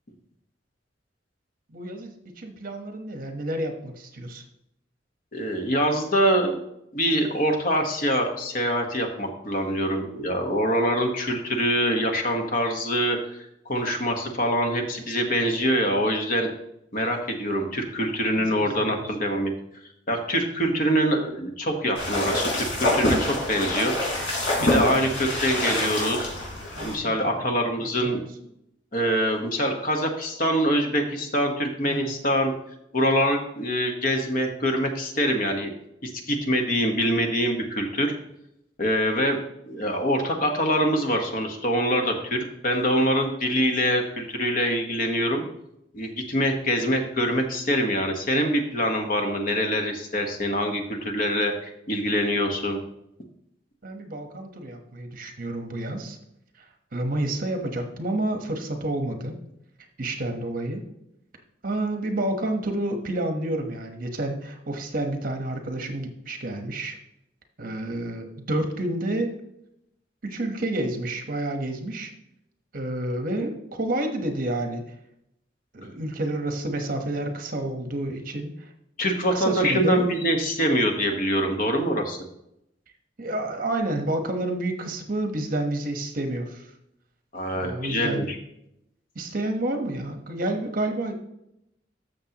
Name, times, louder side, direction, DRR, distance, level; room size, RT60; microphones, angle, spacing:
voice 1, 1.7-2.1 2.4-4.4 18.6-19.1 24.9-25.2 26.8-27.4 27.8-28.2 31.8-32.2 53.8-56.2 56.9-59.4 60.0-60.8 61.6-67.0 67.6-69.3 70.2-72.1 72.7-74.8 75.7-78.7 79.3-80.1 83.2-86.7 87.5-88.3 89.1-91.1, right 1 dB, 50° right, 5 dB, 1.2 m, -29 dB
voice 2, 5.3-6.6 6.9-13.2 13.6-16.5 16.9-19.5 20.1-23.9 24.2-24.4 24.6-26.3 26.8-28.2 28.9-32.5 32.9-35.7 36.0-38.1 38.8-45.4 45.9-52.8 79.0-82.2 87.3-88.4, equal, 50° left, 4 dB, 1.3 m, -24 dB
sound 1, 21.9-27.0, left 1 dB, 85° left, 4.0 m, -26 dB
13.5 x 6.6 x 3.0 m, 0.81 s
head